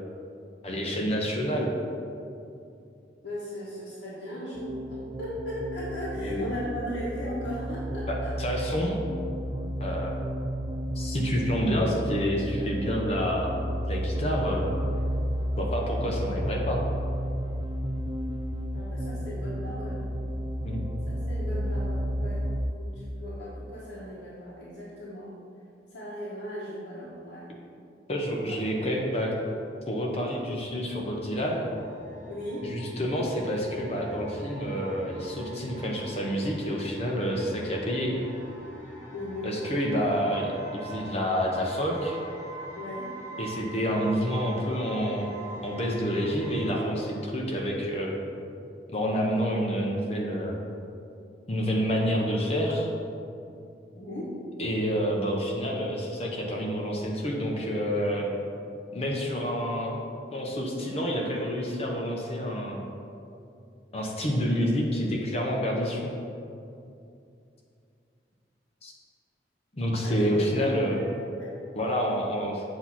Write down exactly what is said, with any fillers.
À l'échelle nationale. Bah, ce ce serait bien un jour. Eh On oui. a le droit de rêver encore. Bah, de toute façon, heu, si tu chantes bien, si tu es si tu fais bien de la de la guitare, heu, je vois pas pourquoi ça n'arriverait pas. Ah bah, ça, c'est une bonne parole. Mmh. Ça, c'est une bonne parole. Ouais, tu vois pas pourquoi ça n'arriverait pas. Exactement. Ça arrivera un jour alors, ouais. Là, je j'ai quand même, bah, pour reparler du film sur Bob Dylan, Oui. justement, c'est parce que, bah, dans le film, heu, il s'obstine quand même sur sa musique et au final, heu, c'est ça qui a payé. Mhm. Parce que, eh bah, il faisait de la de la folk Ouais. et c'était un mouvement un peu en en baisse de régime et il a relancé le truc avec, heu, bah, en amenant une nouvelle, heu, une nouvelle manière de faire Mhm. et heu, bah, au final, heu, c'est ça qui a permis de relancer le truc donc heu, même sur un en s'obstinant, il a quand même réussi à relancer un un style de musique qui était clairement en perdition. Donc c'est au final, heu, voilà, en en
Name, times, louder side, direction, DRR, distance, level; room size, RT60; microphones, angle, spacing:
voice 1, 0.6-1.7 6.2-6.5 8.4-9.0 9.8-10.1 10.9-13.5 13.9-14.7 15.6-16.8 20.6-20.8 28.1-29.3 29.9-31.6 32.6-38.1 39.4-42.2 43.4-45.3 45.6-48.2 48.9-50.6 51.5-52.9 54.6-58.3 58.9-59.9 60.3-62.8 63.9-66.2 68.8-68.9 69.7-71.0 71.7-72.6, equal, 35° left, -1 dB, 0.7 m, -28 dB
voice 2, 3.2-8.3 18.7-20.1 21.1-22.5 22.8-25.3 25.9-27.5 28.4-28.6 32.3-32.7 39.1-39.6 42.7-43.1 53.9-54.2 70.0-71.0 71.3-71.6, equal, 90° left, -8 dB, 1.2 m, -37 dB
sound 1, 4.5-22.6, equal, 25° right, 0.4 m, -32 dB
sound 2, 29.9-46.8, right 2 dB, 10° left, 1.1 m, -44 dB
8.2 x 2.8 x 5.7 m, 2.6 s
head